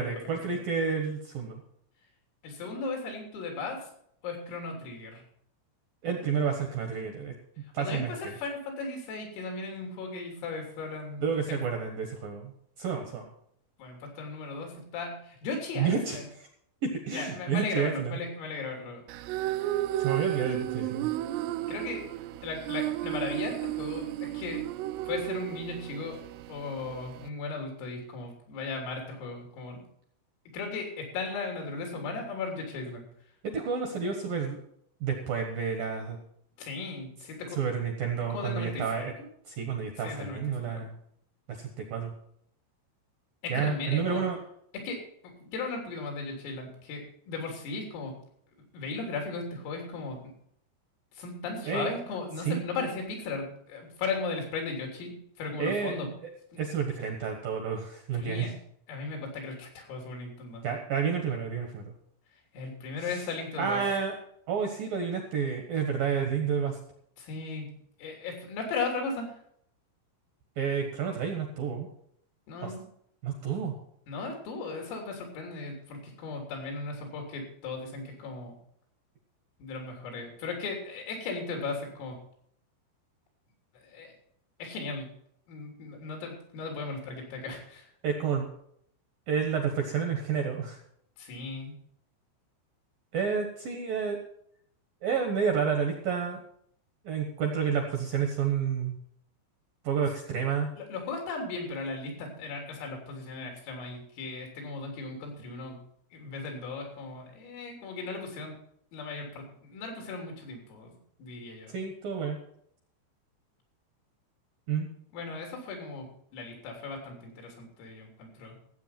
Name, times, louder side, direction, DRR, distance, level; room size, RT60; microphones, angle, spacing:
voice 1, 0.0-1.6 6.0-7.3 7.7-8.1 11.2-12.5 12.8-13.3 15.8-16.2 16.8-18.2 20.0-21.1 33.4-34.6 35.0-36.2 37.6-39.1 39.6-41.0 41.6-42.1 43.5-44.4 51.6-51.9 52.5-52.6 55.6-56.0 56.6-58.5 60.6-61.8 63.6-64.2 64.5-66.8 70.6-71.9 73.2-73.7 88.0-88.5 89.3-90.8 93.1-94.2 95.0-96.4 97.0-99.0 99.8-100.7 111.7-112.4 114.7-114.9, right 6 dB, 65° right, 3 dB, 2.2 m, -30 dB
voice 2, 2.4-3.9 4.2-5.2 7.6-11.6 13.8-16.3 17.1-19.0 21.7-22.1 22.4-24.7 25.1-26.2 26.5-29.8 30.5-33.1 36.6-37.6 38.3-39.3 40.0-40.8 43.4-44.2 44.7-48.1 48.7-50.2 51.1-56.1 56.5-56.6 58.1-58.5 58.9-60.7 62.3-63.8 67.2-67.7 68.0-69.4 72.5-72.8 74.1-78.6 79.6-82.2 83.7-84.1 84.6-85.1 85.5-87.9 91.2-91.8 100.8-105.8 106.1-108.6 108.9-111.8 115.1-118.6, left 3 dB, 80° left, 1 dB, 5.9 m, -37 dB
sound 1, 19.1-27.3, right 14 dB, 85° right, 3.1 m, -33 dB
15.5 x 8.1 x 5.9 m, 0.68 s
omnidirectional pair, 5.8 m